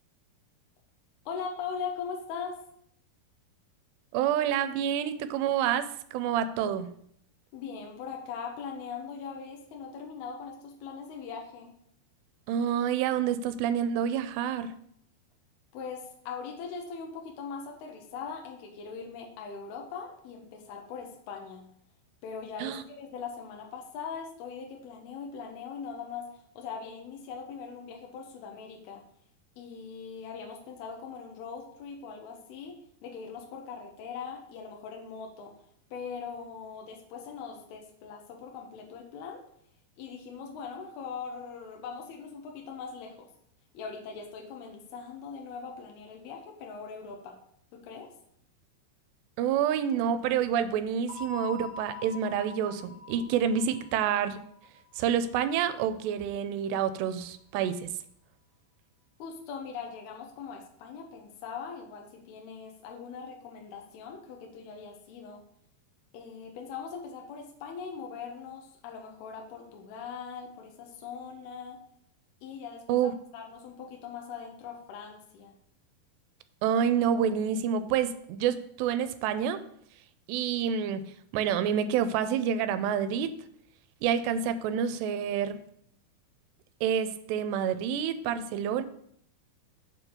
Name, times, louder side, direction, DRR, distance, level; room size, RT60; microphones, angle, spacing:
voice 1, 1.3-2.6 7.5-11.7 15.7-21.6 22.2-29.0 29.6-35.5 35.9-39.4 40.0-43.3 43.7-47.3 47.7-48.1 59.2-65.4 66.1-71.8 72.4-75.5, left 6 dB, 75° left, 1 dB, 2.8 m, -41 dB
voice 2, 4.1-6.9 12.5-14.7 22.6-22.8 49.4-54.4 55.0-57.9 72.9-73.1 76.6-79.6 80.3-81.0 81.3-83.3 84.0-85.6 86.8-88.8, right 8 dB, 85° right, 11 dB, 2.7 m, -28 dB
sound 1, 51.1-55.7, left 3 dB, 55° left, 1.0 m, -44 dB
7.2 x 4.5 x 6.5 m, 0.68 s
omnidirectional pair, 4.9 m